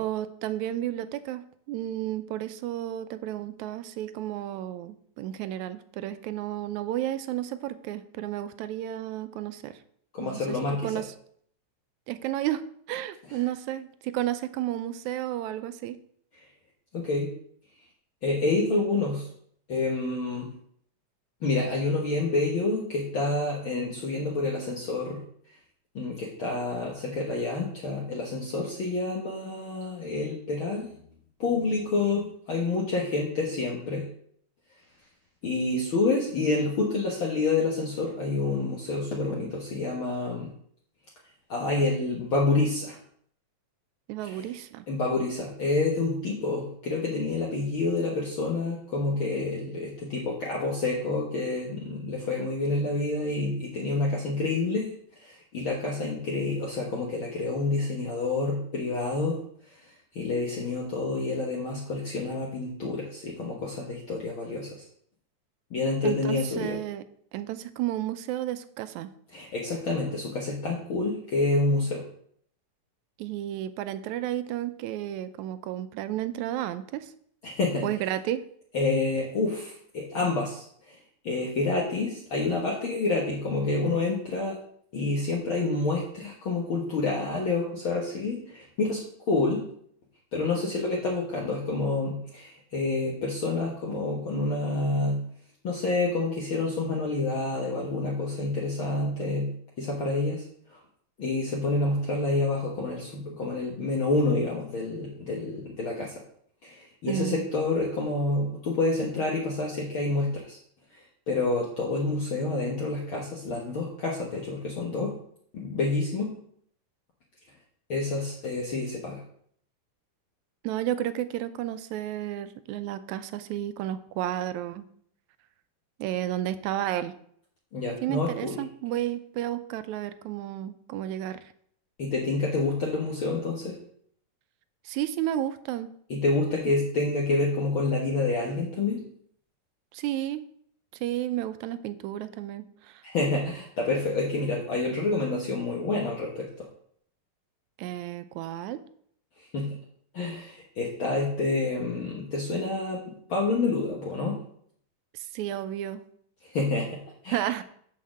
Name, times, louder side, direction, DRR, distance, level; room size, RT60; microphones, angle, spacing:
voice 1, 0.0-9.8 10.2-11.1 12.1-16.0 44.1-44.9 66.0-67.0 67.3-69.1 73.2-77.1 77.8-78.4 107.1-107.5 120.6-124.9 126.0-127.1 128.0-131.5 134.9-135.9 139.9-140.5 140.9-143.0 147.8-148.8 155.1-156.0 157.3-157.6, right 12 dB, 80° right, 12 dB, 1.9 m, -32 dB
voice 2, 10.1-10.9 16.9-17.3 18.2-19.3 19.7-20.5 21.4-25.2 26.0-31.0 31.4-34.1 35.4-40.5 41.5-43.0 44.3-44.4 44.9-54.9 55.2-59.4 60.1-64.8 65.7-66.8 69.3-72.0 77.4-77.9 78.7-81.0 81.2-84.6 84.9-89.6 90.3-95.2 95.6-100.5 100.7-100.8 101.2-106.2 106.6-110.6 111.3-115.1 115.5-116.3 117.9-119.2 127.7-128.6 132.0-133.8 136.1-139.0 143.0-146.7 149.5-149.8 150.1-153.0 153.3-154.4 156.4-157.5, left 3 dB, 50° left, -2 dB, 1.8 m, -28 dB
6.5 x 5.8 x 7.3 m, 0.64 s
omnidirectional pair, 3.4 m